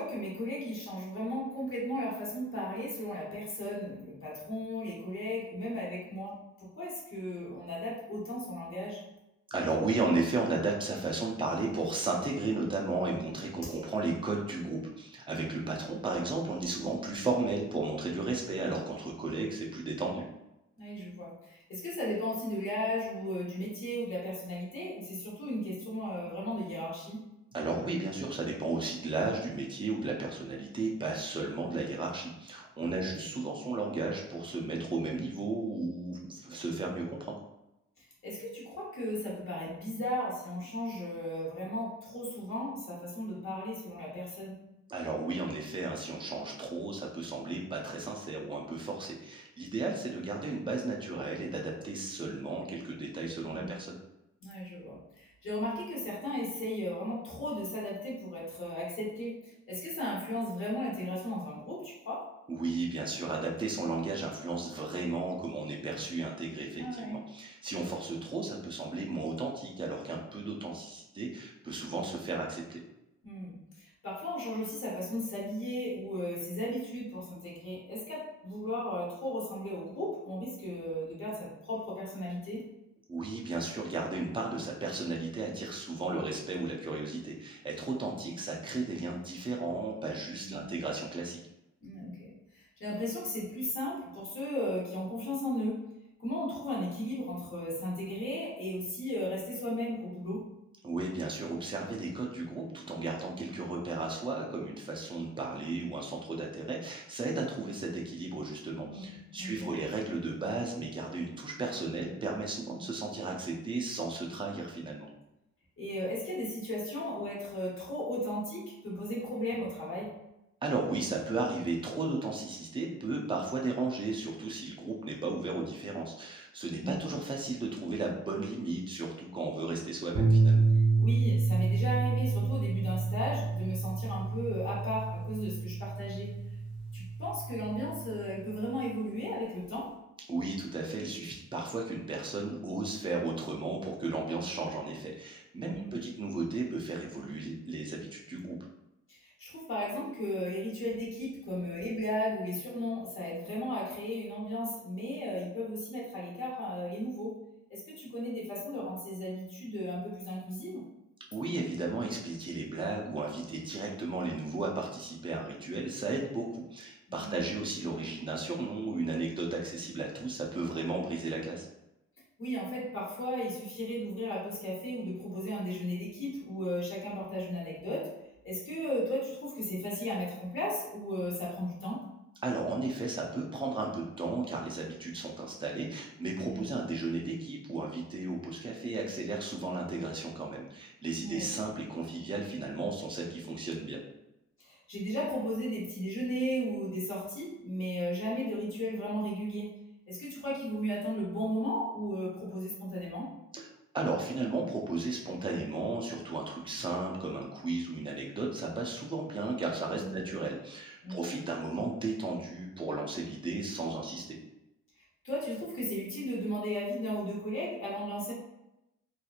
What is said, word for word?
Que mes collègues, ils changent vraiment complètement leur façon de parler selon la personne, le patron, les collègues ou même avec moi. Pourquoi est-ce qu'on adapte autant son langage? Alors oui, en effet, on adapte sa façon de parler pour s'intégrer notamment et montrer qu'on comprend les codes du groupe. Avec le patron, par exemple, on est souvent plus formel pour montrer du respect, alors qu'entre collègues, c'est plus détendu. Oui, je vois. Est-ce que ça dépend aussi de l'âge ou euh, du métier ou de la personnalité ou c'est surtout une question euh, vraiment de hiérarchie? Alors oui, bien sûr, ça dépend aussi de l'âge, du métier ou de la personnalité, pas seulement de la hiérarchie. On ajuste souvent son langage pour se mettre au même niveau ou se faire mieux comprendre. Est-ce que tu crois que ça peut paraître bizarre si on change euh, vraiment trop souvent sa façon de parler selon la personne? Alors oui, en effet, hein, si on change trop, ça peut sembler pas très sincère ou un peu forcé. L'idéal, c'est de garder une base naturelle et d'adapter seulement quelques détails selon la personne. Ouais, je vois. J'ai remarqué que certains essayent euh, vraiment trop de s'adapter pour être euh, acceptés. Est-ce que ça influence vraiment l'intégration dans un groupe, tu crois? Oui, bien sûr, adapter son langage influence vraiment comment on est perçu et intégré, Ah effectivement. ouais. Si on force trop, ça peut sembler moins authentique, alors qu'un peu d'authenticité peut souvent se faire accepter. Hmm. Parfois, on change aussi sa façon de s'habiller ou euh, ses habitudes pour s'intégrer. Est-ce qu'à vouloir euh, trop ressembler au groupe, on risque euh, de perdre sa propre personnalité? Oui, bien sûr, garder une part de sa personnalité attire souvent le respect ou la curiosité. Être authentique, ça crée des liens différents, pas juste l'intégration classique. Hmm, ok. J'ai l'impression que c'est plus simple pour ceux euh, qui ont confiance en eux. Comment on trouve un équilibre entre euh, s'intégrer et aussi euh, rester soi-même au boulot? Oui, bien sûr, observer les codes du groupe tout en gardant quelques repères à soi, comme une façon de parler ou un centre d'intérêt, ça aide à trouver cet équilibre justement. Hmm, Suivre ok. les règles de base, mais garder une touche personnelle, permet souvent de se sentir accepté sans se trahir finalement. Et heu, est-ce qu'il y a des situations où être, heu, trop authentique peut poser problème au travail? Alors oui, ça peut arriver, trop d'authenticité peut parfois déranger, surtout si le groupe n'est pas ouvert aux différences. Ce n'est pas toujours facile de trouver la bonne limite, surtout quand on veut rester soi-même finalement. Oui, ça m'est déjà arrivé, surtout au début d'un stage, de me sentir un peu, heu, à part à cause de ce que je partageais. Tu penses que l'ambiance, heu, elle peut vraiment évoluer avec le temps? Oui, tout à fait, il suffit parfois qu'une personne ose faire autrement pour que l'ambiance change en effet. Même une petite nouveauté peut faire évoluer les habitudes du groupe. Je trouve par exemple que les rituels d'équipe comme, heu, les blagues ou les surnoms, ça aide vraiment à créer une ambiance, mais heu, ils peuvent aussi mettre à l'écart, heu, les nouveaux. Est-ce que tu connais des façons de rendre ces habitudes, heu, un peu plus inclusives? Oui, évidemment, expliquer les blagues ou inviter directement les nouveaux à participer à un rituel, ça aide beaucoup. Partager aussi l'origine d'un surnom ou une anecdote accessible à tous, ça peut vraiment briser la glace. Oui, en fait, parfois, il suffirait d'ouvrir la pause café ou de proposer un déjeuner d'équipe où euh, chacun partage une anecdote. Est-ce que euh, toi, tu trouves que c'est facile à mettre en place ou euh, ça prend du temps? Alors en effet, ça peut prendre un peu de temps car les habitudes sont installées, mais proposer un déjeuner d'équipe ou inviter au pause café accélère souvent l'intégration quand même. Les idées Ouais. simples et conviviales finalement sont celles qui fonctionnent bien. J'ai déjà proposé des petits déjeuners ou des sorties, mais euh, jamais de rituel vraiment régulier. Est-ce que tu crois qu'il vaut mieux attendre le bon moment ou euh, proposer spontanément? Alors finalement, proposer spontanément, surtout un truc simple comme un quiz ou une anecdote, ça passe souvent bien car ça reste naturel. Profite Ok. d'un moment détendu pour lancer l'idée sans insister. Toi, tu trouves que c'est utile de demander l'avis d'un ou deux collègues avant de lancer?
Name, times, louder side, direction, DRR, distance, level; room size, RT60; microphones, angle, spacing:
voice 1, 0.0-9.0 13.2-13.3 13.6-13.8 20.8-27.2 32.8-33.1 38.2-44.5 53.5-53.8 54.4-62.3 66.8-67.3 73.2-82.6 90.4-90.8 91.8-95.8 96.2-100.5 108.8-109.7 115.8-120.1 126.8-127.0 131.0-136.4 136.9-140.0 145.7-146.0 149.1-157.4 157.7-160.8 167.1-167.4 172.4-178.1 178.4-182.1 186.4-186.7 191.2-191.7 194.6-199.7 200.1-203.3 210.0-210.2 211.0-211.4 215.2-218.3, equal, 45° left, -4 dB, 1.0 m, -36 dB
voice 2, 9.5-20.3 27.5-37.4 44.9-54.0 62.5-72.8 83.1-91.4 100.8-115.1 120.6-130.6 140.3-148.6 161.3-171.7 182.4-194.0 203.5-203.7 203.9-214.4, right 3 dB, 20° right, -1 dB, 0.4 m, -35 dB
sound 1, 130.1-138.5, right 4 dB, 85° right, 0.8 m, -29 dB
2.8 x 2.4 x 2.4 m, 0.89 s
wide cardioid pair, 165°, 29 cm